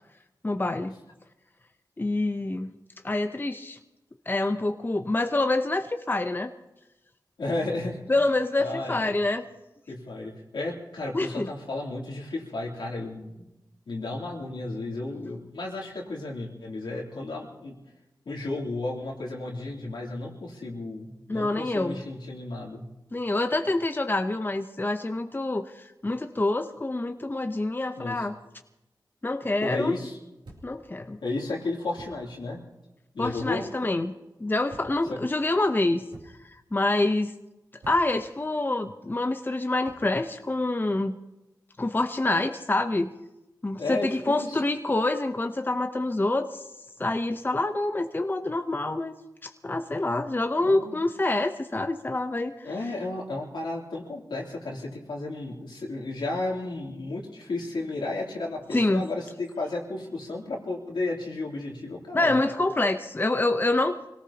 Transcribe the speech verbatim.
Mobile. E aí é triste. É um pouco. Mas pelo menos não é Free Fire, né? É. Pelo menos não é Free Ai, Fire, né? Free Fire. É, cara, o pessoal tá fala muito de Free Fire, cara, eu, me dá uma agonia às vezes, eu, eu- mas acho que é coisa minha, né, mas é quando há um, um jogo ou alguma coisa modinha demais, eu não consigo, não Não, nem consigo me eu. sentir animado. Nem eu. Eu até tentei jogar, viu? Mas eu achei muito, muito tosco, muito modinha. Eu falei, Isso. ah, não Pô, é quero, isso. não quero. É isso, é aquele Fortnite, né? Já Fortnite jogou? também. Já ouvi fa- não, eu Sabe? joguei uma vez, mas. Ah, é tipo uma mistura de Minecraft com, com Fortnite, sabe? Você É tem que tipo isso. construir coisa enquanto você tá matando os outros. Aí eles falam, ah, não, mas tem o modo normal, mas. Ah, sei lá, joga um, um Não. C S, sabe? Sei lá, vai. É, é uma, é uma parada tão complexa, cara. Você tem que fazer. um- cê- Já é um- muito difícil você mirar e atirar na pessoa. Sim. Agora você tem que fazer a construção para poder atingir o objetivo. Não, é Cara, muito complexo. Eu, eu, eu não.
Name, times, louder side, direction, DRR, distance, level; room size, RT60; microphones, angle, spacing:
voice 1, 0.4-0.9 2.0-2.7 3.0-3.8 4.3-6.5 8.1-9.4 11.1-11.5 21.3-22.0 23.1-28.3 29.2-30.0 30.6-31.2 33.2-34.1 34.4-36.1 36.4-37.3 37.9-41.2 41.8-43.1 43.6-46.6 47.0-49.1 49.4-52.7 58.7-59.1 62.1-64.0, left 2 dB, 25° left, 6 dB, 0.8 m, -26 dB
voice 2, 7.4-8.0 8.6-9.2 9.9-13.5 13.9-17.7 18.2-22.8 27.9-28.3 29.6-30.2 31.2-32.6 33.1-33.7 35.1-35.2 43.8-44.6 50.6-51.0 52.6-62.4, left 2 dB, 85° left, -2 dB, 3.0 m, -33 dB
sound 1, 30.4-30.8 31.9-32.3 33.2-33.6 34.7-35.1 36.1-36.5 37.8-38.2 39.8-40.1, right 2 dB, 90° right, 2.8 m, -48 dB
24.5 x 18.0 x 2.9 m, 0.97 s
cardioid pair, 55°, 8 cm